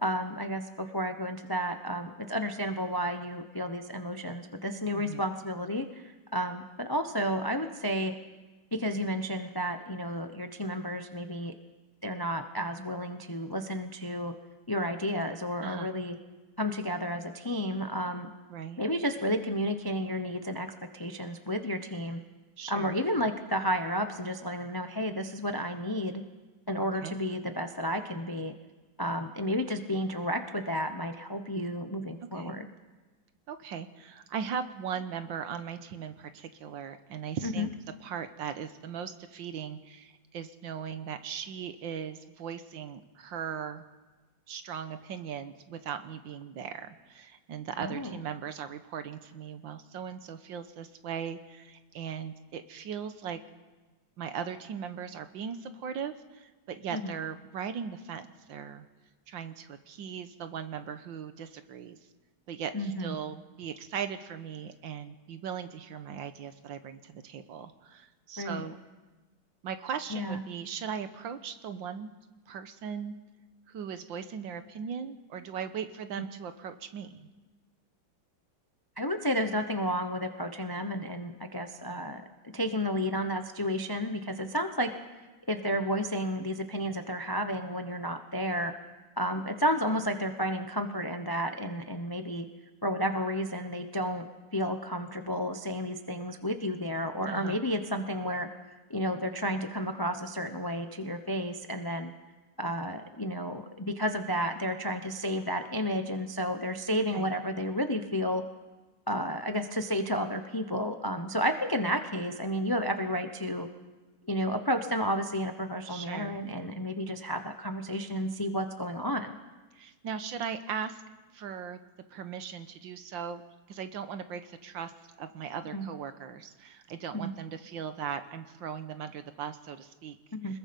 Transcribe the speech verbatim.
Um, I guess before I go into that, um, it's understandable why you feel these emotions with this new Mhm. responsibility. Um, but also, I would say, because you mentioned that, you know, your team members maybe they're not as willing to listen to your ideas or, or Uh-huh. really come together as a team. Um, Right. maybe just really communicating your needs and expectations with your team, um, or Sure. even like the higher ups and just letting them know, hey, this is what I need in order to Okay. be the best that I can be. Um, and maybe just being direct with that might help you moving Okay. forward. Okay. I have one member on my team in particular, and I think Hmm. the part that is the most defeating is knowing that she is voicing her strong opinions without me being there. And the other team Oh, members are reporting to me, well, so and so feels this way. And it feels like my other team members are being supportive, but yet hmm, they're riding the fence. They're trying to appease the one member who disagrees, but yet hmm, still be excited for me and be willing to hear my ideas that I bring to the table. right. So, my question would Yeah. be, should I approach the one person who is voicing their opinion, or do I wait for them to approach me? I would say there's nothing wrong with approaching them and, and I guess uh, taking the lead on that situation because it sounds like if they're voicing these opinions that they're having when you're not there, um, it sounds almost like they're finding comfort in that and, and maybe for whatever reason they don't feel comfortable saying these things with you there or, or Uh-huh. maybe it's something where you know they're trying to come across a certain way to your face and then uh, you know because of that they're trying to save that image and so they're saving Okay. whatever they really feel uh, I guess to say to other people. Um, so I think in that case, I mean, you have every right to, you know, approach them obviously in a professional manner Sure. and, and, and maybe just have that conversation and see what's going on. Now, should I ask for the permission to do so? Because I don't want to break the trust of my other Mm-hmm. coworkers. I don't want them to feel that I'm throwing them under the bus, so to speak. Mm-hmm.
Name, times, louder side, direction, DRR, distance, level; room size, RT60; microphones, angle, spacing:
voice 1, 0.0-8.1 8.7-11.5 12.0-14.3 14.7-16.2 16.6-18.3 18.8-22.2 22.7-26.2 26.7-28.5 29.0-32.7 37.4-37.7 47.8-48.2 56.9-57.0 62.7-63.1 68.4-68.7 70.1-70.4 79.0-84.9 85.5-88.7 89.2-92.5 92.8-98.5 98.9-102.1 102.6-108.4 109.1-113.7 114.2-119.3 125.7-125.9 127.1-127.3 130.3-130.6, equal, 30° left, 7 dB, 0.4 m, -32 dB
voice 2, 4.9-5.2 15.6-15.9 18.5-18.8 22.6-23.0 27.0-27.2 32.4-32.6 33.5-37.7 38.0-43.8 44.5-53.4 54.2-58.9 59.3-62.0 62.5-68.8 69.6-72.1 72.5-73.2 73.7-77.3 97.3-97.6 106.9-107.3 115.9-116.4 119.7-121.0 121.3-121.8 122.1-123.4 123.7-124.9 125.2-130.2 130.4-130.6, right 7 dB, 70° right, 10 dB, 1.7 m, -38 dB
26.0 x 21.0 x 5.3 m, 1.2 s
omnidirectional pair, 2.2 m